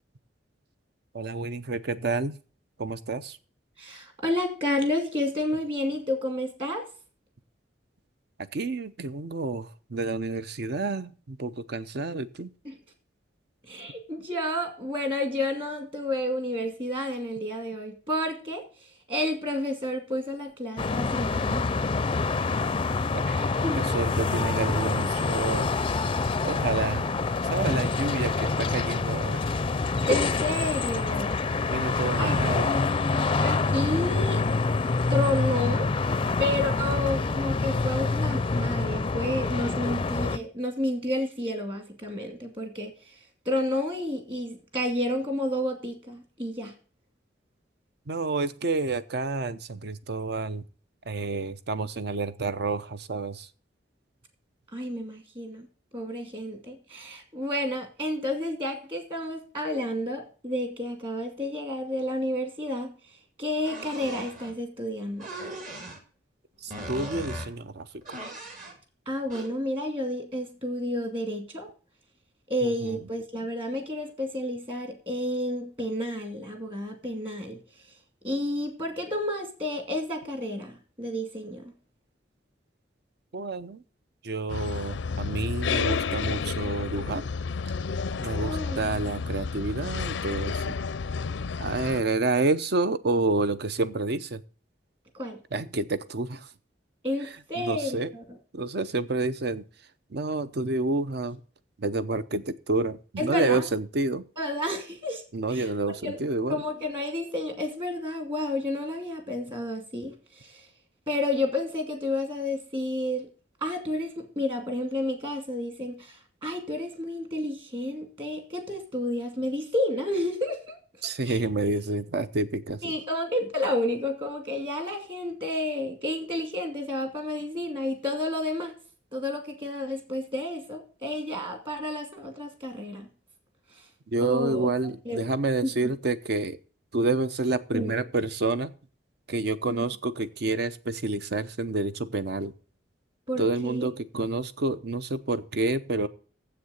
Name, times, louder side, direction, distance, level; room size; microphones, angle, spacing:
voice 1, 1.1-2.4 2.8-3.4 8.5-12.5 23.3-23.5 23.8-25.7 26.4-27.1 27.4-29.4 31.7-32.7 48.1-50.6 51.1-53.5 66.6-68.2 72.6-73.0 83.3-83.8 84.2-87.3 88.2-90.7 91.6-94.4 95.5-96.5 97.6-98.1 98.5-99.6 100.1-101.4 101.8-104.2 105.3-106.6 121.0-122.9 134.1-136.6 136.9-138.7 139.3-142.5 143.4-146.1, right 3 dB, 65° right, 0.7 m, -29 dB
voice 2, 3.8-6.8 12.6-12.8 13.7-18.6 19.1-21.7 23.6-23.8 30.1-31.4 31.9-34.4 35.1-35.9 36.4-43.2 43.5-46.7 54.7-55.7 55.9-62.9 63.4-65.3 69.1-71.7 72.5-77.6 78.2-81.7 88.4-88.9 95.1-95.4 97.0-98.4 103.2-103.7 104.4-105.2 105.5-106.2 106.5-110.7 111.1-113.3 113.6-120.8 121.2-121.4 122.8-128.7 129.1-133.1 134.2-134.7 135.1-135.2 135.6-135.7 137.7-138.0 139.7-139.8 143.3-143.9, left 1 dB, 30° right, 2.4 m, -30 dB
sound 1, 20.8-40.4, left 3 dB, 30° left, 0.4 m, -26 dB
sound 2, 63.6-64.5 65.2-66.0 66.7-67.5 68.0-68.8 69.3-69.5, right 1 dB, 45° right, 2.4 m, -38 dB
sound 3, 84.5-92.0, left 5 dB, 85° left, 0.5 m, -31 dB
7.8 x 6.7 x 8.0 m
head